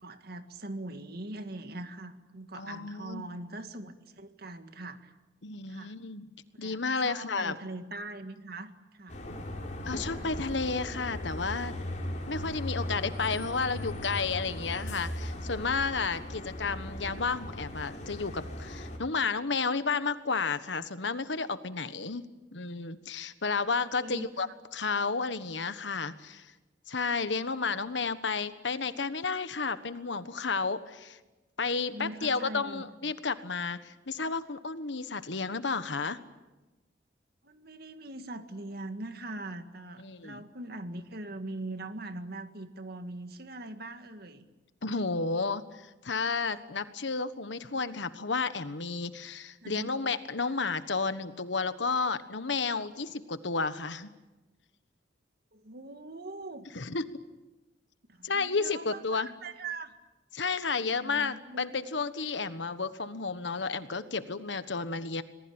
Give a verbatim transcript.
เกาะแถบสมุยอะไรอย่างเงี้ยค่ะเกาะอ๋อ่างทองอันอก็สวยเช่นกันค่ะอืค่ะมคุณดีแอมมากเลยค่ะ ชอบไปทะเลใต้ไหมคะค่ะเออชอบไปทะเลค่ะแต่ว่าไม่ค่อยได้มีโอกาสได้ไปเพราะว่าเราอยู่ไกลอะไรอย่างเงี้ยค่ะส่วนมากอ่ะกิจกรรมยามว่างของแอมอ่ะจะอยู่กับน้องหมาน้องแมวที่บ้านมากกว่าค่ะส่วนมากไม่ค่อยได้ออกไปไหนอืมเวลาว่างก็จะอยู่กับเขาอะไรอย่างเงี้ยค่ะใช่เลี้ยงน้องหมาน้องแมวไปไปไหนไกลไม่ได้ค่ะเป็นห่วงพวกเขาไปแป๊บเดีอืมเข้าใจยวก็ต้องเลยรีบกลับมาไม่ทราบว่าคุณอ้นมีสัตว์เลี้ยงหรือเปล่าคะมันไม่ได้มีสัตว์เลี้ยงนะคะแต่อืแล้วคุณม แอมนี่คือมีน้องหมาน้องแมวกี่ตัวมีชื่ออะไรบ้างเอ่ยโอ้โหถ้านับชื่อก็คงไม่ถ้วนค่ะ เพราะว่าแอมมีเลี้ยงน้องแมน้องหมาจรหนึ่งตัวแล้วก็น้องแมวยี่สิบกว่าตัวค่ะ โอ้โหใช่ยี่เยอะสิบกว่าตัว มากๆเลยค่ะใช่ค่ะเยอะอืมากมันเป็นช่วงที่แอมมา work from home เนาะแล้วแอมก็เก็บลูกแมวจรมาเลี้ยง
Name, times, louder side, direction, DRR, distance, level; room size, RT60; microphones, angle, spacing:
voice 1, 0.0-5.1 5.7-5.9 6.5-9.2 24.0-24.3 31.9-33.1 37.4-44.5 49.6-49.9 50.4-50.6 55.5-56.7 58.1-59.9 60.9-61.7, right 2 dB, 55° right, 8 dB, 2.0 m, -42 dB
voice 2, 2.6-3.2 5.4-6.2 6.6-7.6 9.8-11.7 12.3-22.2 22.5-24.5 24.7-26.5 26.9-31.2 31.6-36.2 40.0-40.4 44.8-54.1 56.7-57.1 58.2-59.3 60.3-65.2, left 4 dB, 75° left, 12 dB, 1.4 m, -32 dB
sound 1, 9.1-19.0, left 1 dB, 40° left, 5.0 m, -38 dB
27.0 x 20.0 x 8.9 m, 1.1 s
head